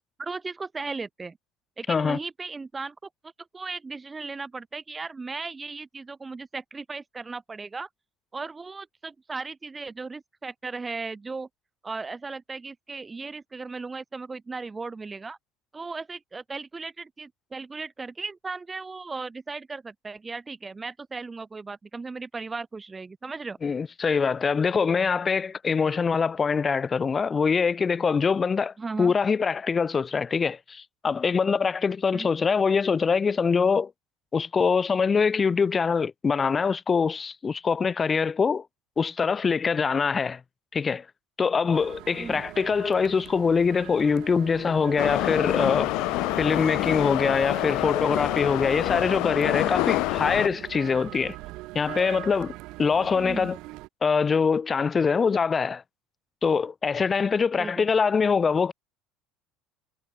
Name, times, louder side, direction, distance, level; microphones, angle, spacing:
voice 1, 0.2-1.4 1.8-2.9 3.2-7.9 8.3-11.5 11.8-15.4 15.7-23.6 28.8-29.1 32.1-32.3 42.2-42.4 53.1-53.5 57.6-57.9, right 4 dB, 15° right, 4.2 m, -36 dB
voice 2, 1.9-2.2 23.6-33.9 34.3-38.6 39.0-40.4 40.7-41.0 41.4-45.9 46.4-51.4 51.7-52.5 52.8-53.6 54.0-55.8 56.4-58.7, left 5 dB, 20° left, 7.9 m, -24 dB
sound 1, 41.7-53.9, right 20 dB, 60° right, 7.4 m, -41 dB
Subway metro underground, 45.0-50.5, left 21 dB, 65° left, 1.7 m, -27 dB
cardioid pair, 135°, 0 cm